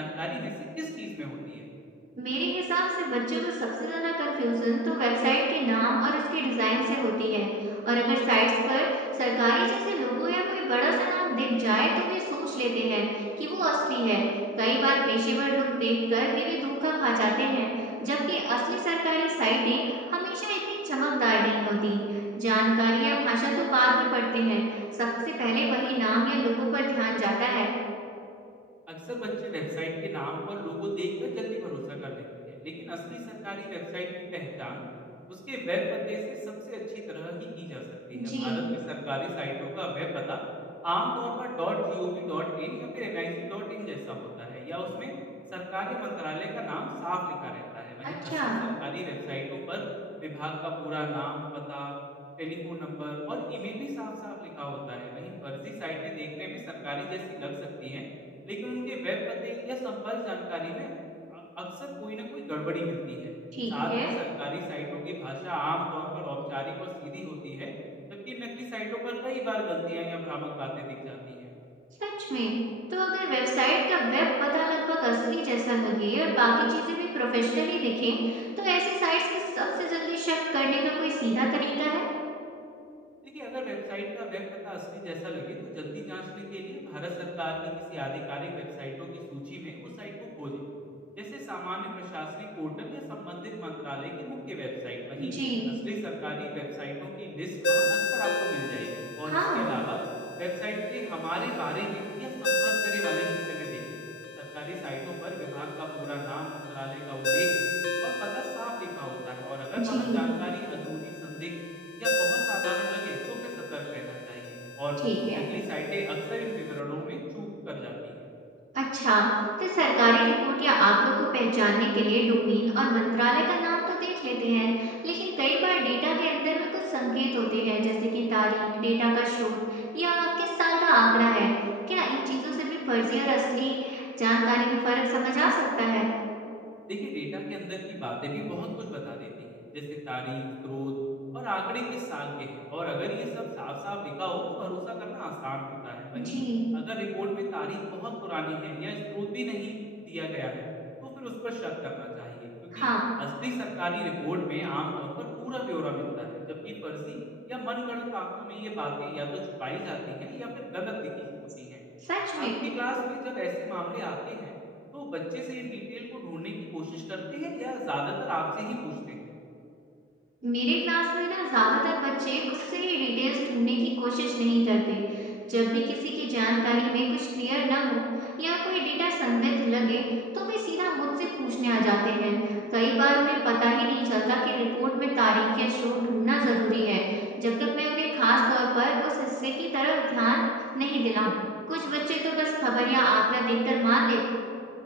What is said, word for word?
जानकारी में से किस चीज में होती है? मेरे हिसाब से बच्चों को सबसे ज्यादा कंफ्यूजन तो वेबसाइट के नाम और उसके डिजाइन से होती है। और अगर साइट्स पर सरकारी जैसे लोगो या कोई बड़ा सा नाम दिख जाए तो वे सोच लेते हैं कि वो असली है। कई बार पेशेवर लोग देखकर भी वे धोखा खा जाते हैं, जबकि असली सरकारी साइटें हमेशा इतनी चमकदार नहीं होती। जानकारी या भाषा तो बाद में पढ़ते हैं, सबसे पहले वही नाम या लोगो पर ध्यान जाता है। अक्सर बच्चे वेबसाइट के नाम और लोगो देखकर जल्दी भरोसा कर लेते हैं, लेकिन असली सरकारी वेबसाइट की पहचान उसके वेब पते से सबसे अच्छी तरह ही की जा सकती है। जी। भारत में सरकारी साइटों का वेब पता आमतौर पर dot G O V dot in या फिर N I C dot in जैसा होता है, या उसमें सरकारी मंत्रालय का नाम साफ लिखा रहता है। वहीं अच्छा। असली सरकारी वेबसाइटों पर विभाग का पूरा नाम, पता, टेलीफोन नंबर और ईमेल भी साफ साफ लिखा होता है। वहीं फर्जी साइटें देखने में सरकारी जैसी लग सकती हैं, लेकिन उनके वेब पते या संपर्क जानकारी में अ- अक्सर कोई ना कोई गड़बड़ी मिलती है। ठीक साथ है। ही सरकारी साइटों की भाषा आमतौर पर औपचारिक और सीधी होती है, जबकि नकली साइटों पर कई बार गलतियां या भ्रामक बातें दिख जाती हैं। सच में? तो अगर वेबसाइट का वेब पता लगभग असली जैसा लगे और बाकी चीजें भी प्रोफेशनली दिखें, तो ऐसी साइट्स में सबसे जल्दी शक करने का कोई सीधा तरीका है? देखिए, अगर वेबसाइट का वेब पता असली जैसा लगे तो जल्दी जांचने के लिए भारत सरकार की किसी आधिकारिक वेबसाइटों की सूची में उस साइट को खोजें, जैसे सामान्य प्रशासनिक पोर्टल या संबंधित मंत्रालय की मुख्य वेबसाइट। वहीं जी। असली सरकारी वेबसाइटों की लिस्ट वहां अक्सर आपको मिल जाएगी। और इसके हाँ। अलावा वेबसाइट के हमारे बारे में या संपर्क करें वाले हिस्से में देखें। सरकारी साइटों पर विभाग का पूरा नाम, मंत्रालय का उल्लेख और पता साफ लिखा होता है। और अगर जी। वहां जानकारी अधूरी, संदिग्ध या बहुत साधारण लगे तो फिर सतर्क रहना चाहिए। और ठीक है। नकली साइटें अक्सर इन विवरणों में चूक कर जाती हैं। अच्छा, तो सरकारी रिपोर्ट या आंकड़ों को पहचानने के लिए डोमेन और मंत्रालय का नाम तो देख लेते हैं, लेकिन कई बार डेटा के अंदर में कुछ संकेत होते हैं, जैसे कि तारीख, डेटा का स्रोत या किस साल का आंकड़ा है। क्या इन चीजों से भी फर्जी और असली जानकारी में फर्क समझ आ सकता है? देखिए, डेटा के अंदर की बातें भी बहुत कुछ बता देती हैं, जैसे तारीख, स्रोत और आंकड़े किस साल के हैं। और अगर ये सब साफ साफ लिखा हो तो भरोसा करना आसान होता है। वहीं जी। अगर रिपोर्ट में तारीख बहुत पुरानी है या स्रोत भी नहीं दिया गया है, तो फिर उस पर शक करना चाहिए, क्योंकि हाँ। असली सरकारी रिपोर्ट में आमतौर पर पूरा ब्यौरा मिलता है, जबकि फर्जी या मनगढ़ंत आंकड़ों में ये बातें या तो छुपाई जाती हैं या फिर गलत लिखी होती हैं। सच में? आपकी क्लास में जब ऐसे मामले आते हैं तो बच्चे से इन डिटेल को ढूँढने की कोशिश करते हैं या ज़्यादातर आपसे ही पूछते हैं? मेरे क्लास में ना ज्यादातर बच्चे खुद से ही डिटेल्स ढूंढने की कोशिश नहीं करते। जब भी किसी की जानकारी में कुछ क्लियर ना हो या कोई डेटा संदिग्ध लगे, तो वे सीधा मुझसे पूछने आ जाते हैं। कई बार उन्हें पता ही नहीं चलता कि रिपोर्ट में तारीख या स्रोत ढूंढना जरूरी है, जब तक मैं उन्हें खास तौर पर उस हिस्से की तरफ ध्यान नहीं दिलाऊं। कुछ बच्चे तो बस खबर या आंकड़ा देखकर मान लेते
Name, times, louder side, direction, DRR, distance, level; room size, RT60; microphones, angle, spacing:
voice 1, 0.0-1.6 28.9-34.8 35.3-36.4 36.7-37.8 38.1-40.4 40.8-45.1 45.5-49.8 50.2-51.9 52.4-57.5 57.8-58.1 58.4-60.9 61.3-63.3 63.7-67.7 68.2-71.5 83.2-87.6 87.9-90.6 91.2-95.3 95.8-100.0 100.4-103.8 104.4-107.5 108.0-111.5 112.0-115.0 115.3-118.1 136.9-140.9 141.3-146.4 146.7-149.8 150.1-150.6 151.0-152.5 152.7-152.9 153.2-157.2 157.5-161.8 162.3-164.5 164.9-169.3, equal, 10° right, -6 dB, 2.8 m, -35 dB
voice 2, 2.2-27.7 38.1-38.6 48.0-48.6 63.5-64.1 72.0-72.6 72.9-82.0 95.2-95.7 99.3-99.6 109.8-110.2 115.0-115.4 118.7-136.1 146.1-146.7 152.7-153.0 162.0-162.6 170.4-190.4 190.7-191.3 191.7-194.2, right 1 dB, 45° right, -3 dB, 1.5 m, -26 dB
Ringtone, 97.6-116.8, left 2 dB, 80° left, 0.7 m, -33 dB
22.5 x 11.5 x 2.7 m, 2.5 s
head